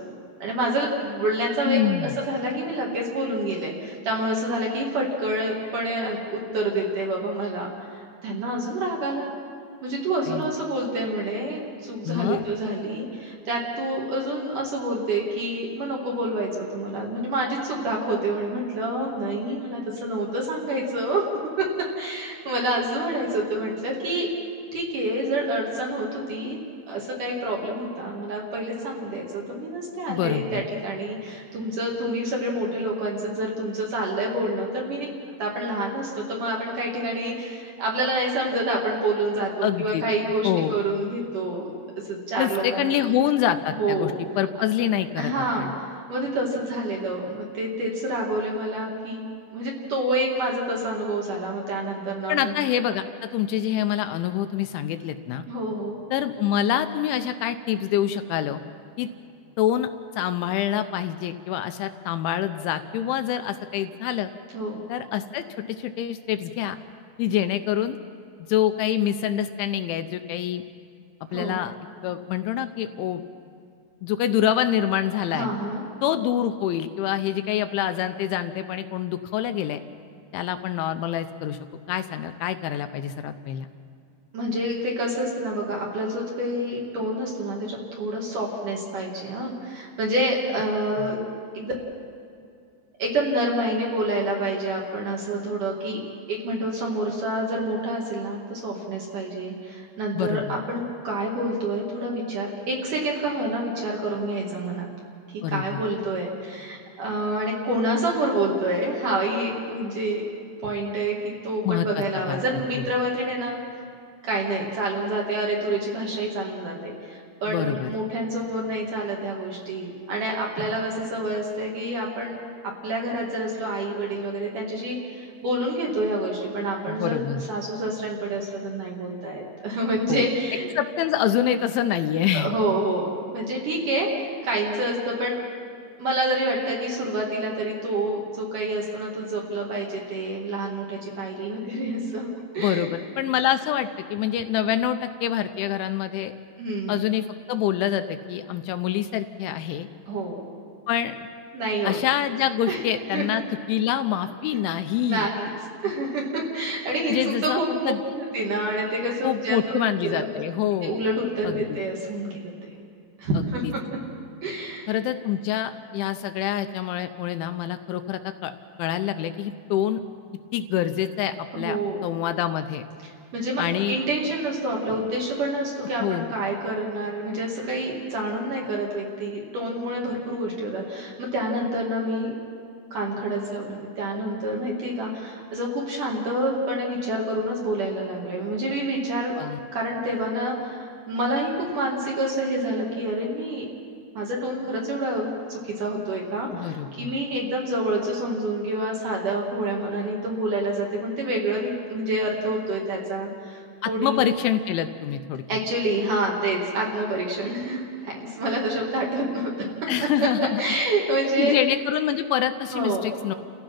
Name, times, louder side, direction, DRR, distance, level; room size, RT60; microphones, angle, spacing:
voice 1, 0.4-9.3 9.8-21.2 21.6-21.7 22.0-24.3 24.7-26.6 26.9-35.1 35.4-41.7 42.1-42.9 43.8-44.2 45.2-49.3 49.5-52.5 55.5-56.0 64.5-64.8 71.3-71.6 75.3-75.8 84.3-91.2 91.5-91.7 93.0-96.0 96.3-104.9 105.5-110.2 110.6-113.6 114.2-122.3 122.8-130.7 132.3-135.4 136.0-142.9 146.6-147.0 150.1-150.4 151.5-152.0 152.7-152.8 153.1-153.2 155.1-155.5 155.8-160.3 160.8-162.5 163.2-163.8 164.4-164.9 171.5-172.0 173.3-173.6 173.9-182.3 182.9-189.3 189.7-193.7 194.1-204.2 205.5-209.5 210.2-210.3 210.6-211.6 212.7-213.0, right 1 dB, 50° right, -2 dB, 3.0 m, -27 dB
voice 2, 1.6-2.2 10.3-10.5 12.0-12.4 30.1-30.6 39.6-40.0 40.4-40.8 42.4-45.3 45.6-45.7 52.3-55.5 56.1-58.6 59.0-59.1 59.6-59.9 60.2-64.3 64.9-66.8 67.2-68.0 68.5-70.6 71.3-71.7 72.0-73.2 74.0-75.5 76.0-79.8 80.3-81.6 81.9-83.7 91.0-91.1 100.1-100.6 105.4-105.8 111.6-112.4 112.7-112.9 117.5-117.9 126.9-127.4 130.1-130.3 130.8-132.5 142.6-146.3 146.9-149.9 150.9-151.2 151.8-153.4 153.7-155.3 157.1-158.0 159.2-161.0 161.4-161.8 163.4-163.7 164.9-168.5 168.8-170.0 170.5-172.8 173.6-174.0 176.0-176.3 189.3-189.6 196.5-197.1 203.8-205.4 209.9-210.6 211.4-213.4, left 11 dB, 80° left, 9 dB, 2.9 m, -26 dB
30.0 x 15.5 x 5.8 m, 2.3 s
omnidirectional pair, 5.6 m